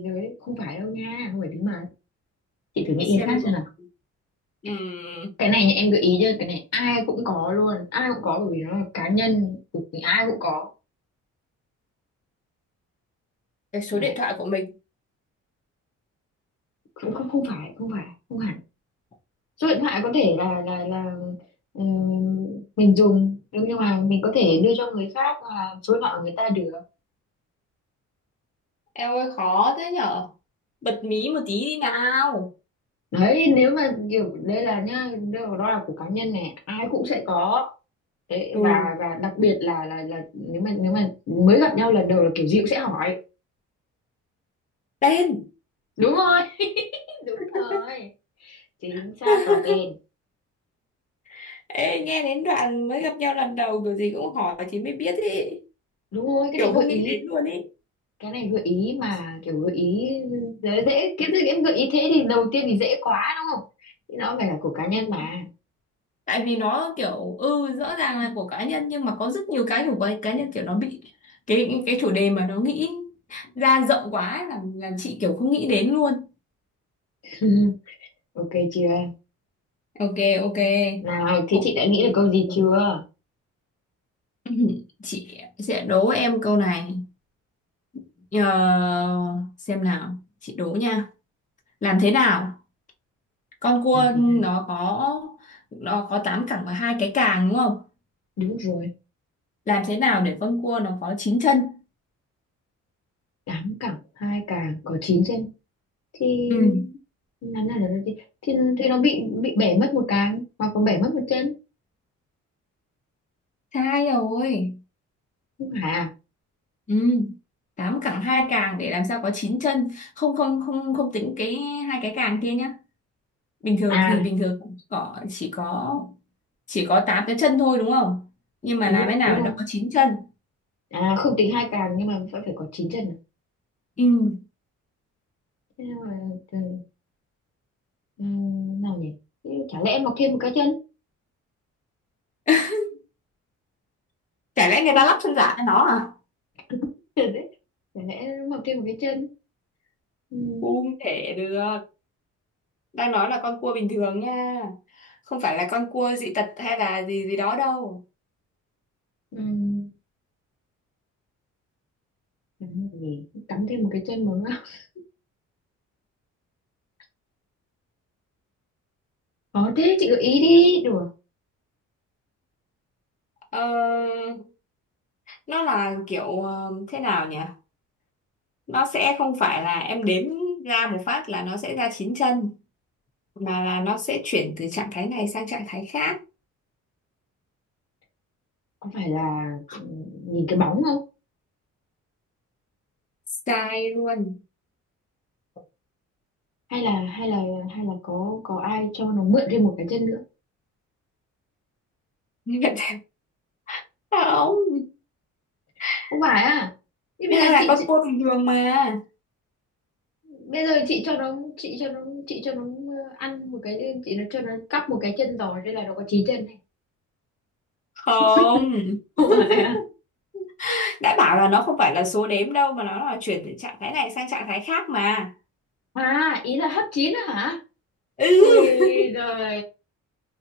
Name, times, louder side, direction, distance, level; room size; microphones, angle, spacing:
voice 1, 0.0-1.9 2.8-3.6 4.6-4.8 5.4-10.7 13.9-14.1 17.0-18.6 19.6-21.3 21.7-26.8 33.1-37.7 38.3-43.1 46.0-48.1 48.4-49.9 56.1-57.2 58.2-65.5 77.2-77.9 78.3-79.1 81.0-83.0 93.9-94.4 98.4-98.9 103.5-105.5 106.2-106.9 107.4-108.2 108.4-111.5 115.6-116.1 123.9-124.3 128.9-129.5 130.9-133.1 135.8-136.8 138.2-139.1 139.4-140.8 144.9-145.1 147.2-147.4 147.9-149.3 150.3-150.6 159.3-159.9 162.6-163.2 163.5-164.8 169.5-171.1 188.8-191.0 196.7-200.2 206.1-206.7 207.2-207.7 210.3-216.5 219.2-219.8 225.9-227.6 228.4-229.6, left 3 dB, 55° left, 1.0 m, -23 dB
voice 2, 3.2-3.5 4.6-5.3 13.7-14.7 29.0-30.3 30.8-32.5 38.5-38.9 45.0-45.5 47.4-47.8 48.9-49.8 51.3-55.6 56.6-57.6 64.9-65.3 66.3-71.0 71.5-76.2 80.0-81.0 81.5-81.6 82.0-82.1 82.5-82.7 84.5-87.0 88.3-91.1 91.8-92.5 93.6-97.8 99.7-101.8 106.5-106.9 113.7-114.8 116.9-117.4 117.8-122.8 123.6-124.5 124.9-126.1 126.7-128.2 128.6-130.2 134.0-134.4 142.5-143.0 144.6-146.1 150.6-151.8 152.9-158.0 173.5-174.4 175.3-177.5 178.7-182.5 183.4-186.2 189.7-189.8 193.5-194.3 202.5-203.0 203.7-203.8 204.1-204.9 205.8-206.2 207.3-209.0 218.0-219.8 220.3-225.3 228.2-229.0, left 2 dB, 25° left, 0.9 m, -23 dB
3.2 x 2.5 x 2.9 m
cardioid pair, 90°, 30 cm